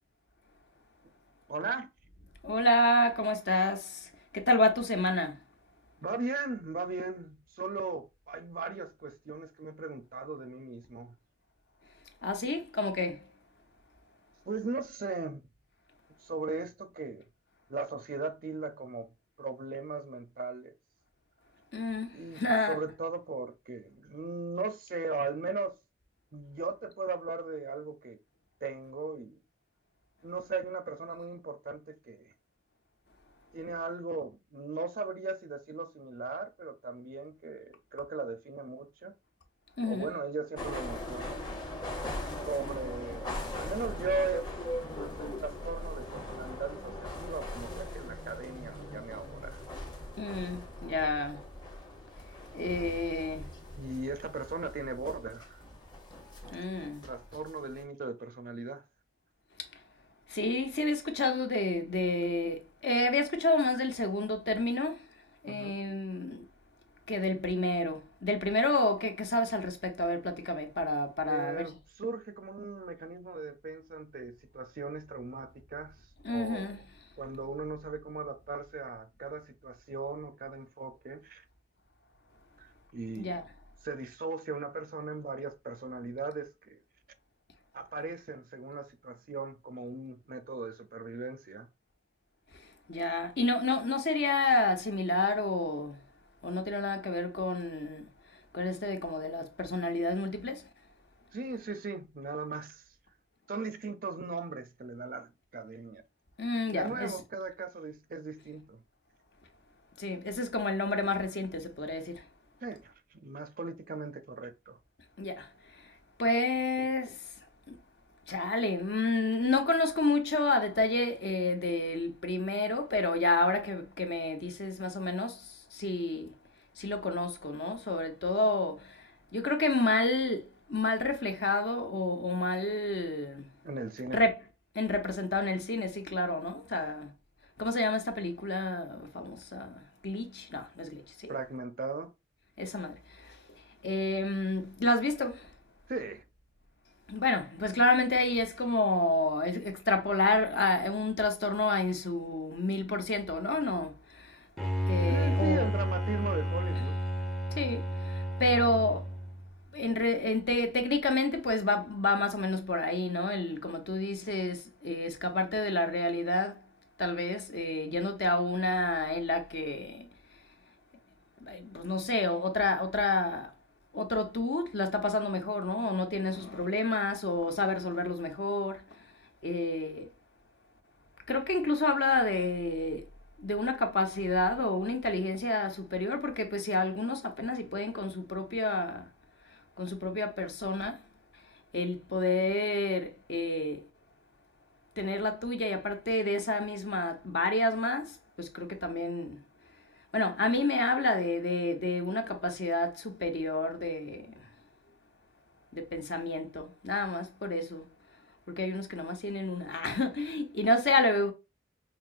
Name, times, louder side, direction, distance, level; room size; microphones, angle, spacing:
voice 1, 1.5-1.9 6.0-11.2 14.5-15.4 16.2-17.2 17.7-19.1 19.4-20.7 22.1-22.4 22.7-25.8 26.3-28.2 28.6-29.4 30.2-32.3 33.5-39.1 39.8-41.4 42.4-44.5 45.4-49.6 53.7-55.6 57.0-58.8 65.4-65.7 71.3-76.0 76.3-76.8 77.2-81.4 82.6-83.4 83.8-86.8 87.7-91.7 101.3-102.8 103.5-106.0 106.6-108.8 112.6-114.8 133.6-134.2 141.3-142.1 145.9-146.2 155.1-156.9, right 4 dB, 50° right, 0.5 m, -38 dB
voice 2, 2.4-3.9 4.3-5.3 12.2-13.2 21.7-22.1 22.3-22.8 39.8-40.1 50.2-51.4 52.5-53.4 56.5-57.0 60.3-65.0 65.4-66.4 67.1-71.7 76.2-76.8 83.2-83.4 92.9-96.0 96.4-98.1 98.5-100.6 106.4-107.1 110.0-112.2 115.2-115.5 116.2-117.2 117.7-117.8 118.3-125.4 125.7-126.3 126.8-128.8 129.3-130.4 130.7-133.5 134.1-134.3 134.7-137.1 137.6-141.3 142.6-142.9 143.8-145.5 147.1-153.9 154.9-155.7 157.6-157.8 158.4-159.0 159.7-166.6 167.0-170.1 171.4-173.5 173.9-178.8 179.4-180.1 181.3-183.0 183.4-189.0 189.8-191.0 191.7-193.8 195.0-198.1 198.4-199.4 200.1-204.3 205.7-207.9 208.6-211.3, left 2 dB, 70° left, 0.9 m, -29 dB
sound 1, 40.6-57.8, left 1 dB, 25° left, 0.8 m, -40 dB
Bowed string instrument, 154.6-159.5, equal, ahead, 0.5 m, -31 dB
5.2 x 2.9 x 2.4 m
head